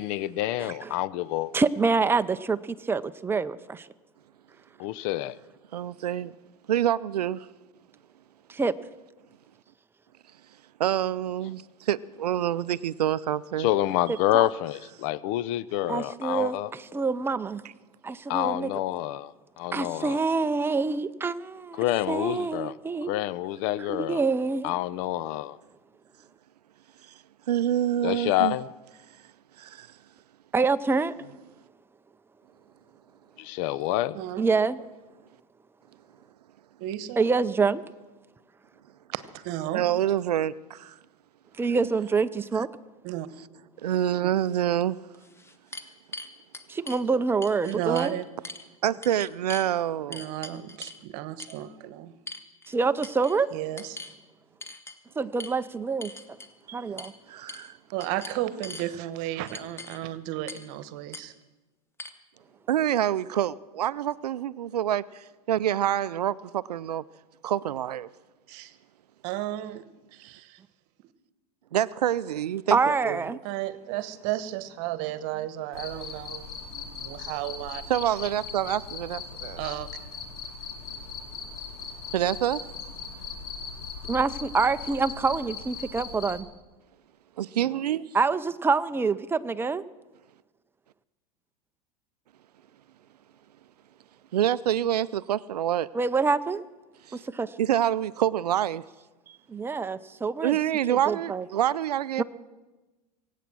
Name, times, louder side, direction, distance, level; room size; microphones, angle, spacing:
voice 1, 0.0-1.5 4.8-5.4 13.6-16.7 18.3-20.2 21.8-22.7 23.0-24.2 24.6-25.6 28.0-28.7 33.4-34.2, left 14 dB, 55° left, 0.6 m, -28 dB
voice 2, 0.6-0.9 1.5-3.9 8.5-8.8 14.1-14.5 15.9-17.6 18.0-18.7 19.7-23.1 23.9-24.8 30.5-31.1 34.4-34.8 37.2-37.8 41.6-42.7 46.7-48.1 52.7-53.5 55.2-56.1 56.7-57.1 72.7-73.4 84.1-86.5 88.1-89.8 95.9-96.6 97.3-97.5 99.5-100.6 101.1-101.4 102.2-102.3, right 4 dB, 10° right, 0.6 m, -26 dB
voice 3, 5.7-6.3 6.7-7.5 10.8-13.7 27.1-27.2 27.5-28.6 29.6-29.9 39.7-41.0 43.8-45.0 48.8-50.3 56.7-56.8 57.3-57.8 62.7-67.0 67.4-68.1 71.7-73.4 77.9-79.6 82.1-82.6 87.4-88.0 94.3-95.9 97.1-97.2 97.6-98.8 99.3-99.4 100.4-102.2, right 11 dB, 90° right, 0.4 m, -27 dB
voice 4, 34.1-34.5 36.8-37.3 39.1-39.8 43.0-43.3 47.6-48.2 50.1-52.1 53.5-54.0 57.9-61.3 68.5-68.8 69.2-69.9 70.1-70.6 73.4-77.8 79.6-80.1, right 13 dB, 55° right, 1.1 m, -33 dB
sound 1, 44.5-44.6 45.1-47.0 47.4-48.1 48.4-48.7 49.0-49.7 50.1-51.0 51.4-51.6 52.3-52.7 53.0-53.4 53.8-54.2 54.6-55.0 55.4-55.5 56.0-56.5 57.0-57.1 57.5-57.7 58.0-58.9 59.5-60.0 60.5-60.7 61.1-61.2 62.0-62.1, left 2 dB, 15° left, 1.1 m, -41 dB
Cricket, 75.7-86.4, left 5 dB, 75° left, 2.5 m, -39 dB
24.0 x 8.3 x 6.1 m
hypercardioid pair, 95°, 20 cm